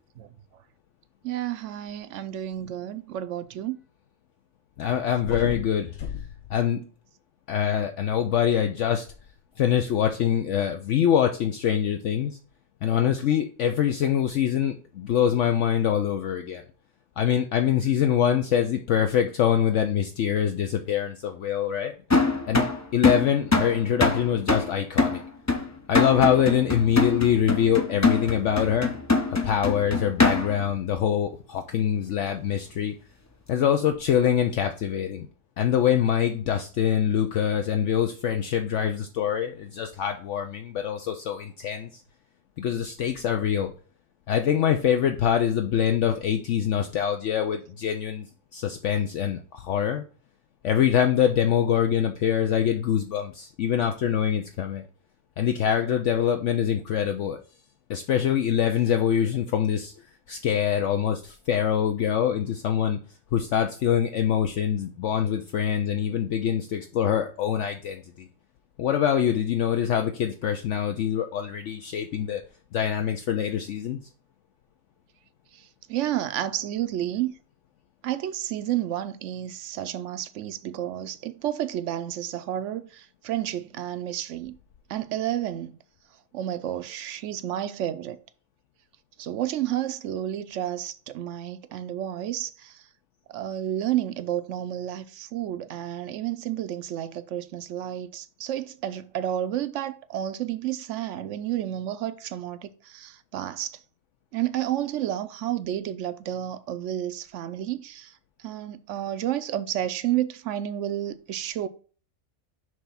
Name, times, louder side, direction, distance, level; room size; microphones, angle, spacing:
voice 1, 1.2-3.8 75.9-77.3 78.0-84.6 84.9-85.7 86.3-88.2 89.2-92.8 93.3-103.8 104.3-108.1 108.4-111.7, right 12 dB, 70° right, 0.8 m, -31 dB
voice 2, 4.8-6.8 7.5-9.1 9.6-12.4 12.8-16.6 17.2-21.9 22.5-25.2 25.9-29.0 29.4-32.9 33.5-35.3 35.6-42.0 42.6-43.7 44.3-48.3 48.5-50.0 50.6-54.8 55.4-57.4 57.9-59.9 60.3-63.0 63.3-68.3 68.8-72.4 72.7-74.0, left 9 dB, 65° left, 0.9 m, -24 dB
sound 1, 22.1-30.7, left 3 dB, 20° left, 0.5 m, -24 dB
6.1 x 3.4 x 5.6 m
omnidirectional pair, 1.4 m